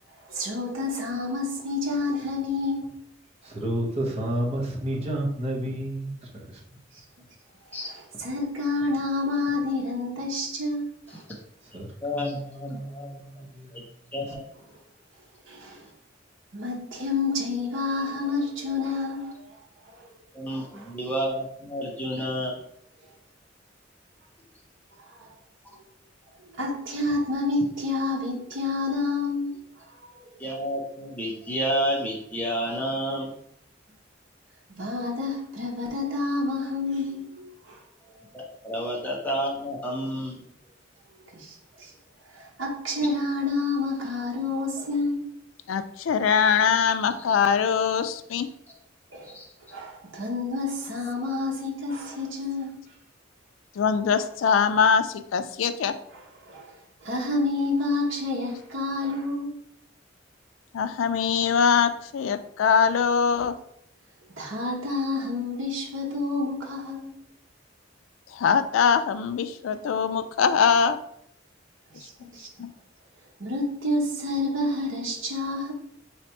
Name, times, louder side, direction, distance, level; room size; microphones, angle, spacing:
voice 1, 0.3-2.9 7.8-11.2 15.5-15.9 16.5-19.6 19.9-20.1 20.7-20.8 25.2-25.3 26.6-29.5 30.0-30.2 34.8-37.8 41.3-41.9 42.3-45.3 49.1-49.4 49.7-52.8 56.4-56.7 57.0-59.6 64.4-67.1 71.9-72.5 73.4-75.7, left 2 dB, 75° right, 0.9 m, -29 dB
voice 2, 3.4-6.8 11.7-13.8 14.2-14.3, right 1 dB, 30° right, 0.8 m, -31 dB
voice 3, 12.0-13.1 13.7-13.8 14.1-14.4 20.3-22.6 30.4-33.3 38.1-40.4 43.0-43.1 49.2-49.4, equal, 10° left, 0.6 m, -30 dB
voice 4, 45.7-48.5 53.8-55.9 60.7-63.6 68.3-71.0 72.6-72.7, left 6 dB, 85° left, 0.3 m, -22 dB
3.2 x 2.8 x 4.3 m
head